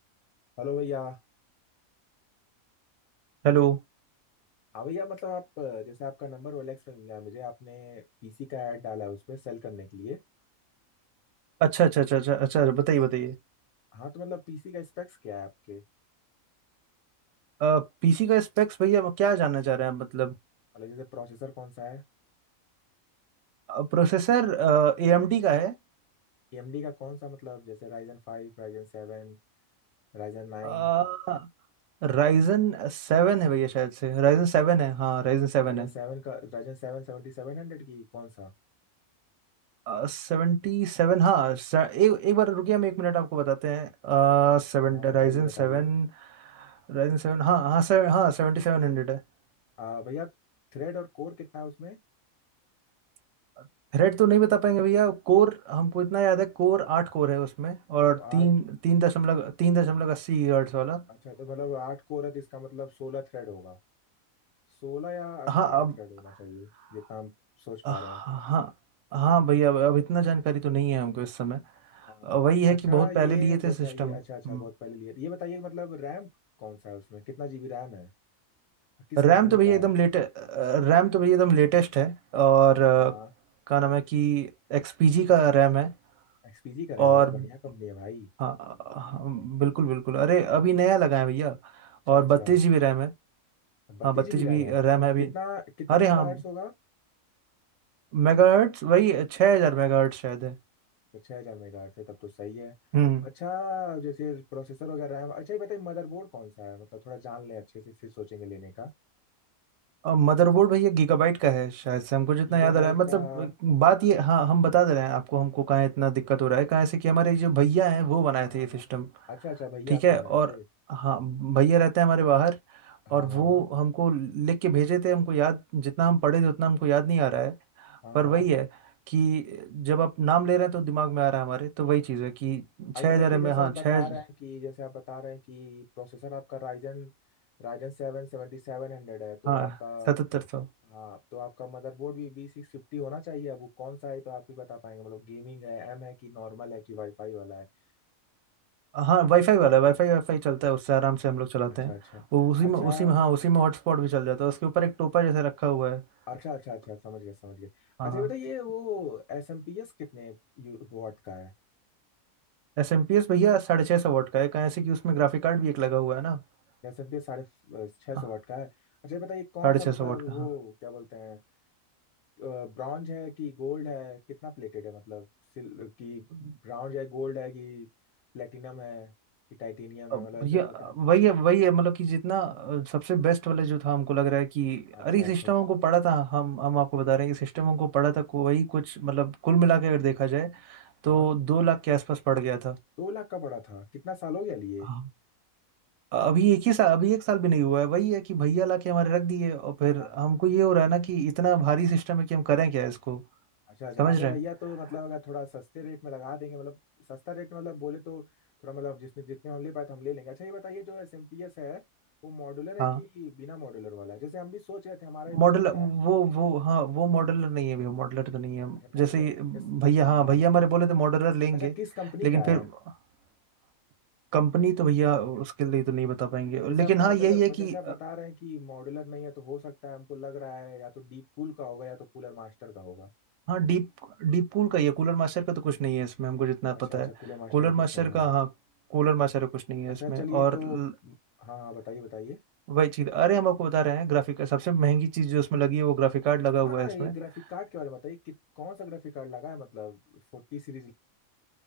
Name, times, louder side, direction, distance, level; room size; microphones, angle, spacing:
voice 1, 0.6-1.2 4.7-10.2 13.9-15.8 20.7-22.0 26.5-29.4 30.1-30.9 35.6-38.5 44.8-45.9 49.8-50.3 50.7-52.0 58.2-58.5 61.1-63.8 64.7-67.3 67.6-68.2 72.1-72.3 72.7-76.3 76.6-78.1 79.1-79.9 82.9-83.3 86.4-88.3 90.5-90.7 92.1-92.5 93.9-94.8 95.2-96.7 101.2-102.7 103.2-108.9 112.5-113.5 118.4-118.8 119.3-120.6 123.1-123.6 128.0-128.5 132.9-137.1 137.6-140.1 140.9-147.7 151.7-152.2 152.8-153.2 156.3-161.5 166.8-168.7 169.0-171.4 172.4-175.3 175.6-177.9 178.3-179.1 179.6-180.9 184.9-185.5 191.0-191.3 193.0-194.9 200.0-200.4 203.7-206.8 207.1-208.3 208.6-211.8 212.2-215.9 218.9-219.3 219.8-220.4 221.5-222.7 226.8-233.1 236.7-238.3 239.9-242.4 246.6-250.0 250.3-250.9, left 6 dB, 90° left, 1.0 m, -38 dB
voice 2, 3.4-3.8 11.6-13.3 17.6-20.3 23.7-25.7 30.6-31.5 32.0-35.9 39.9-46.1 46.4-49.2 53.9-61.1 65.5-65.9 67.8-68.7 69.1-71.6 72.0-74.2 74.5-74.6 79.2-83.1 83.7-85.9 87.0-87.4 88.4-93.1 94.0-95.3 95.9-96.4 98.1-100.6 102.9-103.3 110.0-119.1 120.0-120.5 120.9-122.6 122.8-127.5 127.8-128.7 129.1-134.1 139.5-139.7 140.1-140.7 148.9-151.9 152.3-156.0 158.0-158.2 162.8-166.4 169.6-170.5 180.1-192.8 194.9-195.0 196.1-203.2 204.0-204.4 212.8-213.0 215.3-221.7 222.2-222.6 224.3-227.7 233.5-233.9 234.2-237.1 237.5-238.5 238.9-240.9 242.7-247.1, right 9 dB, 65° right, 0.8 m, -24 dB
2.3 x 2.2 x 2.4 m
omnidirectional pair, 1.5 m